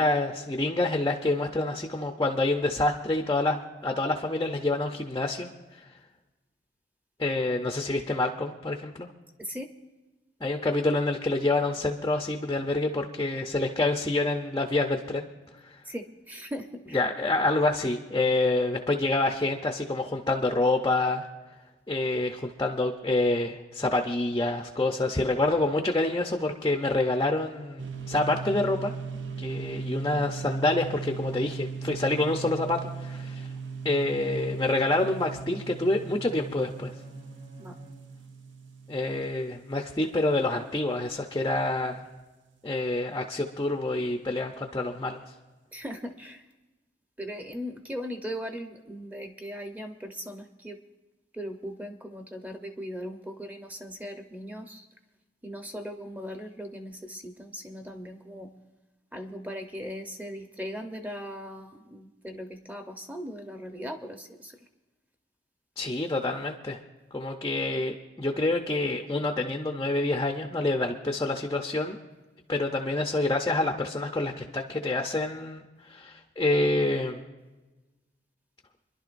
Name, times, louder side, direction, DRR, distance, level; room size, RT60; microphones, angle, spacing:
voice 1, 0.0-5.5 7.2-9.1 10.4-15.3 16.9-21.3 21.9-28.9 29.4-33.5 33.8-36.9 38.9-42.1 42.6-45.2 65.8-66.8 67.1-72.0 72.5-75.6 75.9-77.2, left 2 dB, 20° left, 4 dB, 0.6 m, -27 dB
voice 2, 9.4-9.7 15.8-17.0 37.6-37.8 45.7-46.4 47.2-50.8 51.3-54.9 55.4-58.5 59.1-64.6 76.5-76.6, equal, 10° right, 5 dB, 0.8 m, -39 dB
sound 1, 27.8-41.3, right 5 dB, 70° right, 0.8 m, -39 dB
Bowed string instrument, 34.2-38.4, left 1 dB, 50° right, 2.1 m, -49 dB
26.5 x 11.5 x 2.6 m, 1.2 s
head